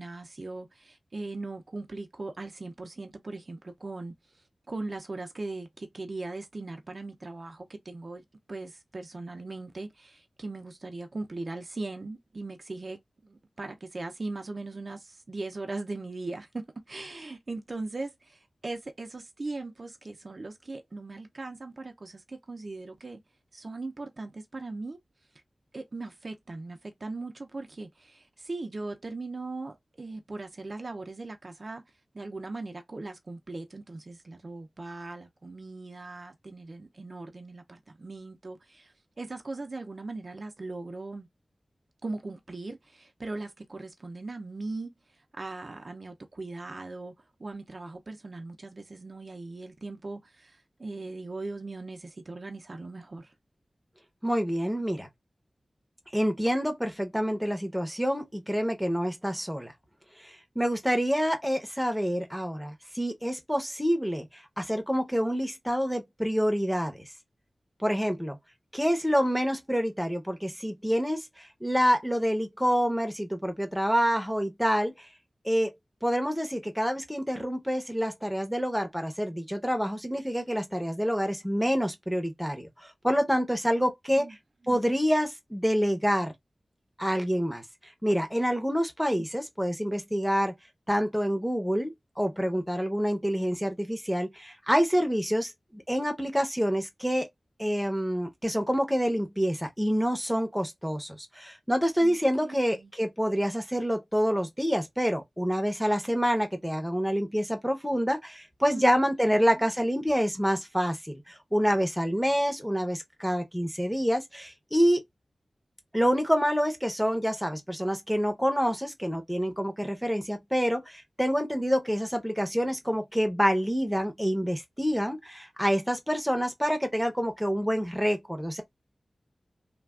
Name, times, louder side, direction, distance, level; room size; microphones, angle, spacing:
voice 1, 0.0-4.2 4.7-8.2 8.5-23.2 23.5-25.0 25.7-31.8 32.1-41.3 42.0-44.9 45.3-47.1 47.4-53.3 84.2-84.3 84.6-85.0 102.0-102.9 108.7-109.6, right 3 dB, 50° right, 0.4 m, -39 dB
voice 2, 54.2-55.1 56.1-59.7 60.2-67.1 67.8-68.4 68.7-75.1 75.4-75.7 76.0-84.3 84.7-86.3 87.0-87.6 88.0-90.5 90.9-97.3 97.6-115.0 115.9-128.6, equal, ahead, 0.7 m, -27 dB
3.2 x 2.2 x 2.3 m
wide cardioid pair, 90°, 0 cm